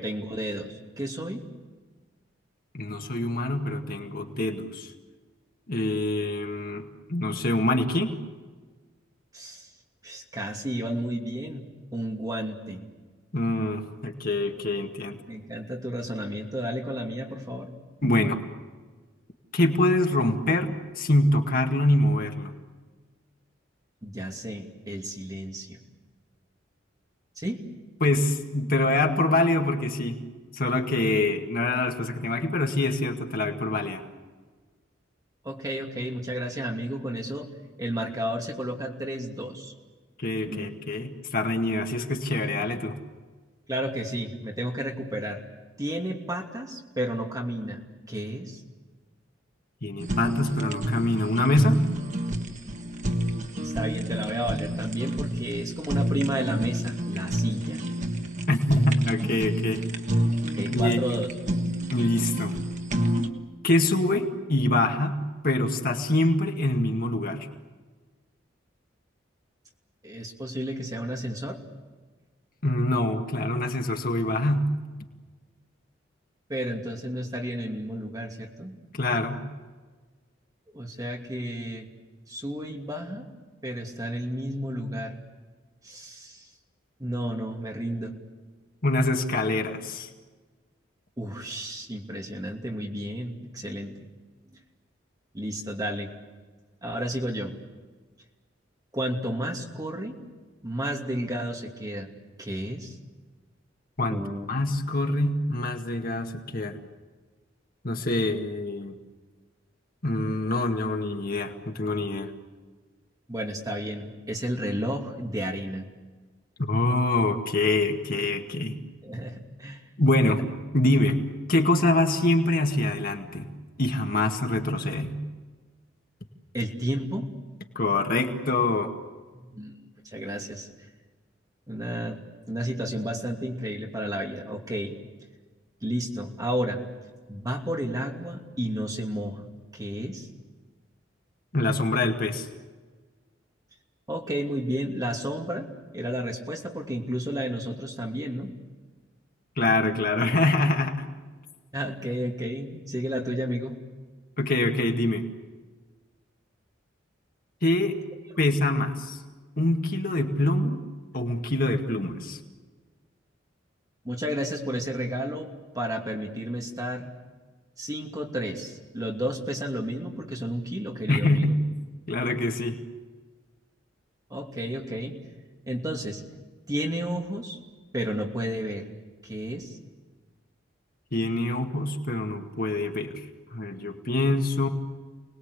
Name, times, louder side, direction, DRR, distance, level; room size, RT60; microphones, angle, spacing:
voice 1, 0.0-1.4 9.3-9.7 10.0-12.9 15.3-17.7 24.0-25.8 27.4-27.7 35.4-37.5 37.8-39.7 40.5-40.7 43.7-45.4 45.8-48.6 53.6-57.8 60.5-61.3 70.0-71.6 76.5-78.8 80.7-81.9 82.3-83.2 83.6-85.2 85.8-86.5 87.0-88.1 91.2-94.1 95.3-96.1 96.8-97.5 98.9-100.2 100.6-102.1 102.4-103.0 104.1-104.5 113.3-115.9 119.0-119.8 120.2-120.3 126.5-127.3 129.3-129.7 130.1-130.7 131.7-132.2 132.5-135.0 135.8-136.8 137.3-140.3 144.1-148.5 151.7-153.8 164.0-165.5 165.7-167.1 167.8-171.5 174.3-175.2 175.7-176.2 176.7-177.6 177.9-178.9 179.2-179.8, equal, 20° right, 1 dB, 2.7 m, -32 dB
voice 2, 2.7-4.9 5.7-8.2 13.3-15.2 18.0-18.4 19.5-22.5 28.0-30.2 30.5-34.0 40.2-43.0 49.8-51.8 58.5-59.8 60.7-61.0 61.9-62.6 63.6-65.2 65.4-67.5 72.6-74.7 78.9-79.4 88.8-90.1 104.0-104.2 104.5-106.8 107.8-109.0 110.0-112.3 116.7-118.8 120.0-123.5 123.8-125.1 127.8-128.9 141.5-142.5 149.6-151.1 154.4-155.2 157.6-158.0 158.4-159.2 159.6-160.8 161.1-162.4 171.1-171.5 172.1-172.8 181.1-183.2 183.5-184.7, left 2 dB, 50° left, 3 dB, 2.0 m, -25 dB
Fire, 50.0-63.3, right 1 dB, 40° right, 1.6 m, -29 dB
29.5 x 20.5 x 8.2 m, 1.4 s
head